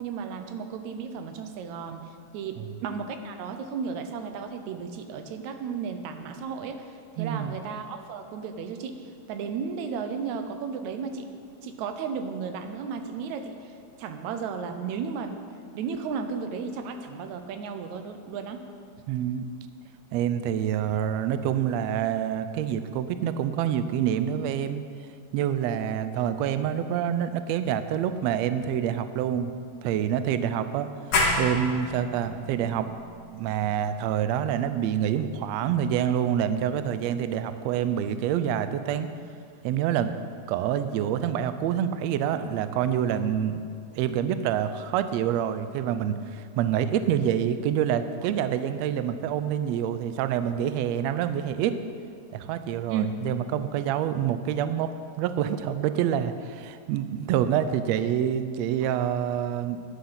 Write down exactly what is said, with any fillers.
nhưng mà làm cho một công ty mỹ phẩm ở trong Sài Gòn. Thì bằng một cách nào đó thì không hiểu tại sao người ta có thể tìm được chị ở trên các nền tảng mạng xã hội ấy. Thế là người ta offer công việc đấy cho chị. Và đến bây giờ đến nhờ có công việc đấy mà chị chị có thêm được một người bạn nữa mà chị nghĩ là chị chẳng bao giờ là, nếu như mà nếu như không làm công việc đấy thì chắc là chẳng bao giờ quen nhau được luôn á. Ừ. Em thì uh, nói chung là cái dịch Covid nó cũng có nhiều kỷ niệm đối với em. Như là thời của em á, lúc đó nó, nó kéo dài tới lúc mà em thi đại học luôn. Thì nó thi đại học á, em sao ta thi đại học mà thời đó là nó bị nghỉ một khoảng thời gian luôn, làm cho cái thời gian thi đại học của em bị kéo dài tới tháng, em nhớ là cỡ giữa tháng bảy hoặc cuối tháng bảy gì đó, là coi như là em cảm giác là khó chịu rồi. Khi mà mình mình nghỉ ít như vậy, kiểu như là kéo dài thời gian thi là mình phải ôn thi nhiều, thì sau này mình nghỉ hè, năm đó mình nghỉ hè ít là khó chịu rồi. Ừ. Nhưng mà có một cái dấu một cái dấu mốc rất quan trọng, đó chính là thường á thì chị chị uh,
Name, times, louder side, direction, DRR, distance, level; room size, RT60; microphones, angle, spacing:
voice 1, 0.0-2.0 2.3-6.9 7.2-8.9 9.3-11.3 11.6-13.6 14.0-15.4 15.7-18.6 52.9-53.1, right 6 dB, 70° right, 7 dB, 2.0 m, -34 dB
voice 2, 7.2-7.5 19.1-19.4 20.1-24.8 25.3-30.9 31.4-32.9 33.3-39.1 39.6-40.1 40.5-43.6 43.9-51.8 52.3-54.9 55.2-59.9, right 9 dB, 90° right, 11 dB, 1.5 m, -27 dB
sound 1, 31.1-36.5, left 2 dB, 70° left, 3.2 m, -31 dB
11.5 x 10.0 x 5.7 m, 2.2 s
omnidirectional pair, 3.7 m